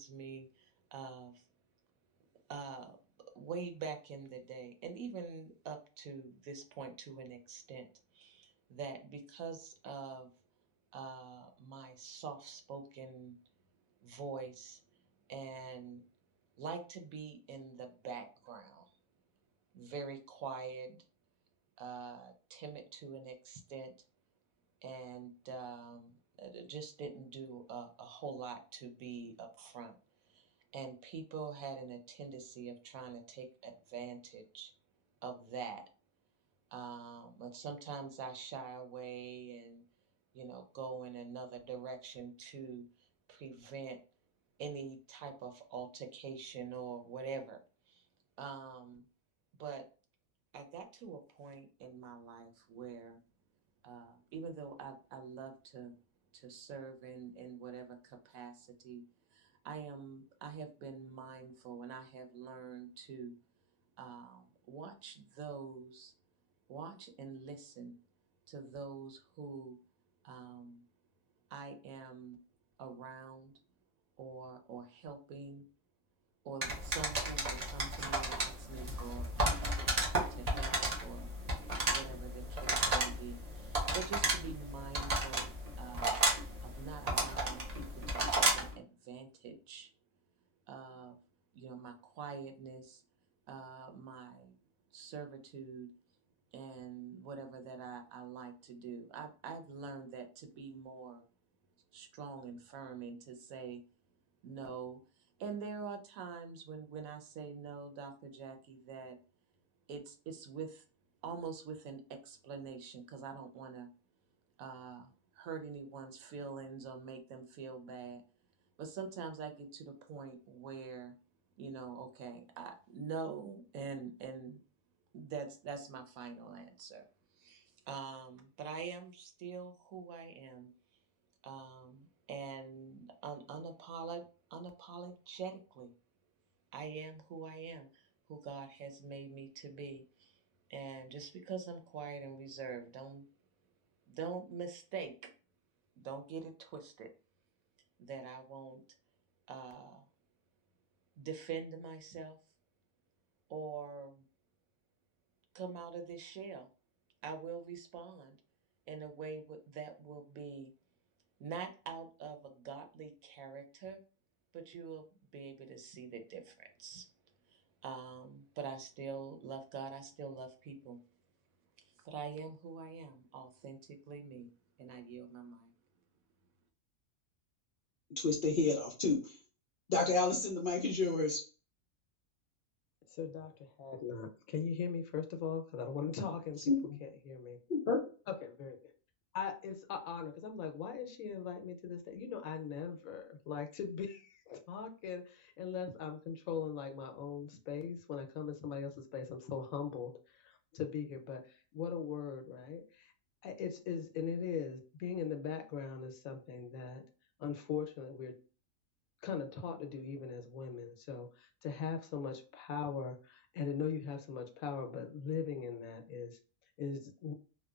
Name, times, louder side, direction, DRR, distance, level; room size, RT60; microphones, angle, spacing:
voice 1, 0.0-1.4 2.5-3.0 3.3-7.9 8.1-10.3 10.9-13.4 14.0-14.8 15.3-16.0 16.6-18.9 19.7-21.0 21.8-23.9 24.8-30.0 30.3-34.7 35.2-35.8 36.7-39.8 40.3-42.8 43.3-44.0 44.6-47.6 47.9-48.0 48.4-49.0 49.6-49.8 50.5-53.2 53.8-56.0 56.3-59.0 59.3-63.3 64.0-66.1 66.7-68.0 68.5-69.8 70.2-70.8 71.5-72.4 72.8-73.5 74.2-75.7 76.4-79.4 79.9-81.3 81.9-86.2 86.6-89.9 90.7-91.2 91.5-93.0 93.5-94.6 94.9-95.9 96.5-101.2 101.9-103.8 104.4-105.0 105.4-109.2 109.9-110.8 111.2-113.9 114.6-118.2 118.8-121.1 121.6-124.6 125.1-127.0 127.4-130.7 131.4-134.2 134.5-135.9 136.7-140.4 140.7-143.3 144.1-145.3 146.0-147.1 148.0-148.8 149.5-150.0 151.2-152.4 153.5-154.2 155.5-156.7 157.2-158.4 158.9-160.7 161.4-164.0 164.5-165.0 165.3-167.1 167.5-171.0 172.0-174.5 174.8-175.7, right 5 dB, 90° right, 6 dB, 1.1 m, -45 dB
sound 1, 76.6-88.7, right 2 dB, 45° right, 0.5 m, -34 dB
voice 2, 178.1-179.4 179.9-181.4 186.7-187.0 187.7-188.0, left 3 dB, 65° left, 0 dB, 0.5 m, -31 dB
voice 3, 183.1-186.7 187.0-187.6 188.3-188.9 189.3-203.1 203.4-207.0 207.4-208.3 209.2-216.4 216.8-217.3, left 7 dB, 85° left, 6 dB, 1.0 m, -40 dB
2.9 x 2.1 x 2.3 m, 0.36 s
omnidirectional pair, 1.4 m